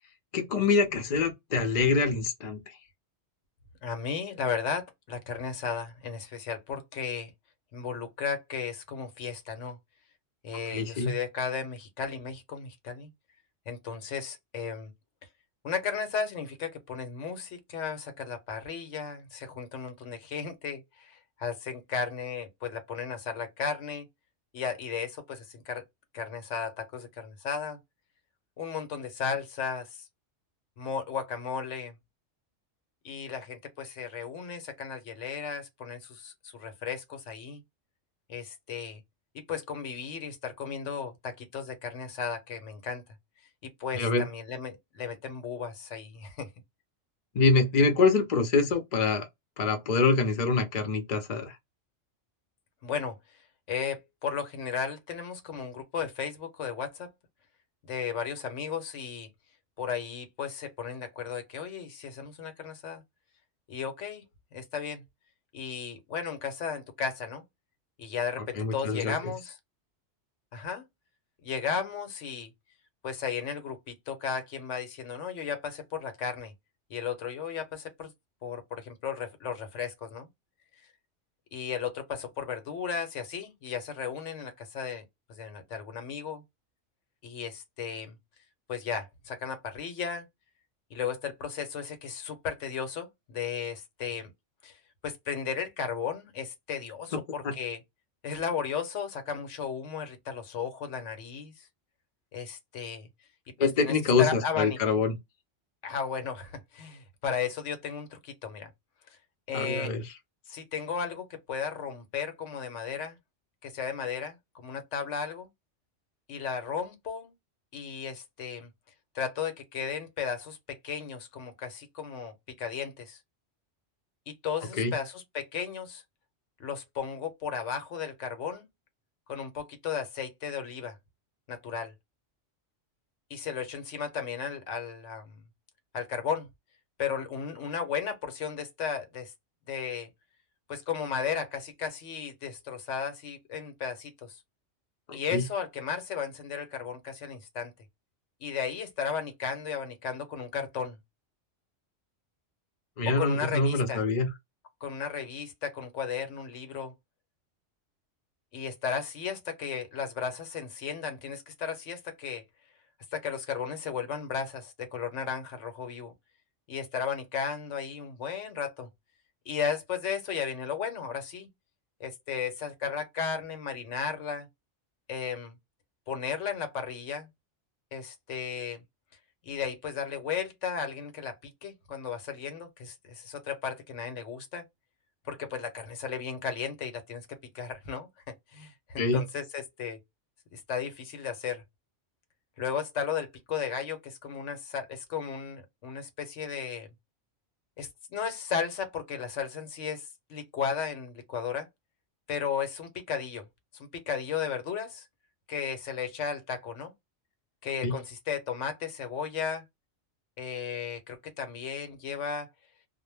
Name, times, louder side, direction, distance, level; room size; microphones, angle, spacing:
voice 1, 0.3-2.6 10.7-11.2 43.9-44.2 47.3-49.3 49.6-51.5 68.6-69.1 97.4-97.5 103.6-105.2 109.5-110.0 124.8-124.9 145.1-145.4 153.0-154.3 189.0-189.2 207.8-208.0, left 4 dB, 45° left, 0.6 m, -25 dB
voice 2, 3.8-7.3 7.7-9.8 10.4-13.1 13.7-14.9 15.6-24.1 24.5-25.8 26.1-27.8 28.6-30.0 30.8-31.9 33.0-37.6 38.3-39.0 39.3-43.0 43.6-46.5 52.8-53.2 53.7-57.1 57.8-59.3 59.8-63.0 63.7-64.2 64.5-65.0 65.5-67.4 68.0-69.6 70.5-70.8 71.4-72.5 73.0-76.5 76.9-78.1 78.4-80.3 81.5-85.0 85.3-86.4 87.2-88.2 88.7-90.3 90.9-94.3 94.6-94.8 95.0-97.8 98.2-101.7 102.3-103.1 103.6-104.8 105.8-108.7 109.5-109.9 110.5-113.2 113.6-115.5 116.3-117.3 117.7-118.7 119.1-123.2 124.3-126.0 126.6-128.7 129.3-131.0 131.5-131.9 133.3-135.4 135.9-136.5 137.0-139.3 139.7-140.1 140.7-144.4 145.1-147.7 148.4-151.0 153.1-154.0 154.8-156.9 158.5-162.4 163.1-166.1 166.7-168.9 169.5-171.5 172.0-174.5 175.1-175.5 176.1-177.3 177.9-178.8 179.5-184.6 185.2-187.3 187.5-188.1 188.5-190.0 190.5-191.6 192.6-196.9 197.8-201.7 202.3-203.4 203.9-205.0 205.5-206.9 207.6-209.6 210.4-212.5, left 7 dB, 90° left, 1.0 m, -35 dB
2.2 x 2.1 x 3.2 m
omnidirectional pair, 1.2 m